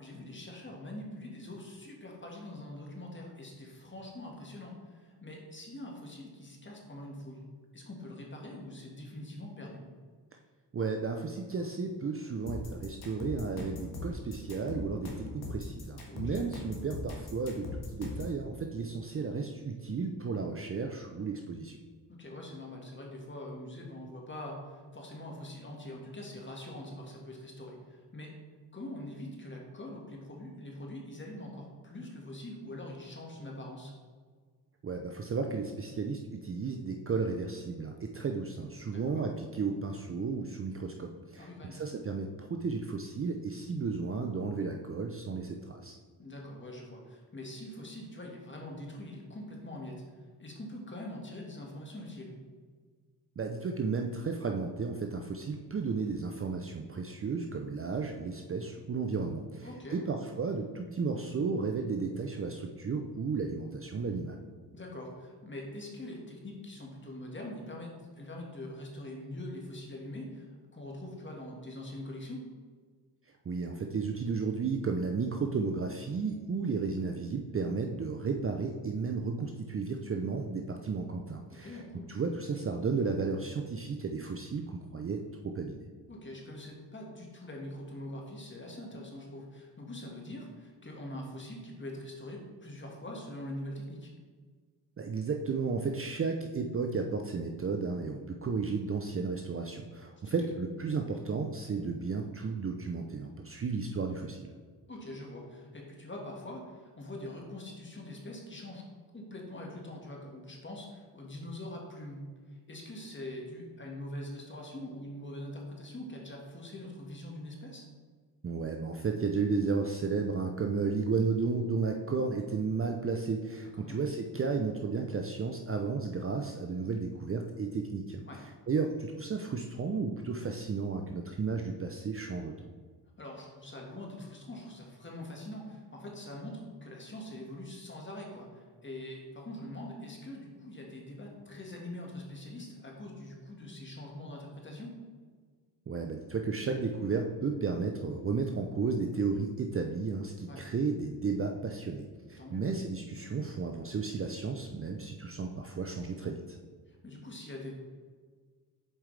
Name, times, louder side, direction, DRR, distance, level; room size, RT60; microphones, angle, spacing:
voice 1, 0.0-7.5 7.7-9.8 16.1-16.5 22.1-28.4 28.7-33.9 38.9-39.2 41.4-41.8 46.2-50.0 50.4-52.3 59.6-60.2 64.7-72.4 81.5-82.1 86.1-94.1 98.2-98.3 100.2-100.5 104.9-108.8 109.1-112.2 112.5-117.9 123.8-124.0 128.3-128.4 133.2-145.0 150.5-150.6 152.4-152.7 157.0-157.7, left 1 dB, 25° left, 0 dB, 1.7 m, -43 dB
voice 2, 10.7-21.8 34.8-46.0 53.4-64.4 73.5-81.8 82.1-85.8 95.0-104.5 118.4-128.2 128.7-132.7 145.9-156.4, right 4 dB, 30° right, 3 dB, 0.5 m, -33 dB
sound 1, 12.5-18.4, left 2 dB, 60° left, 1.7 m, -39 dB
7.4 x 4.7 x 3.3 m, 1.5 s
cardioid pair, 70°, 43 cm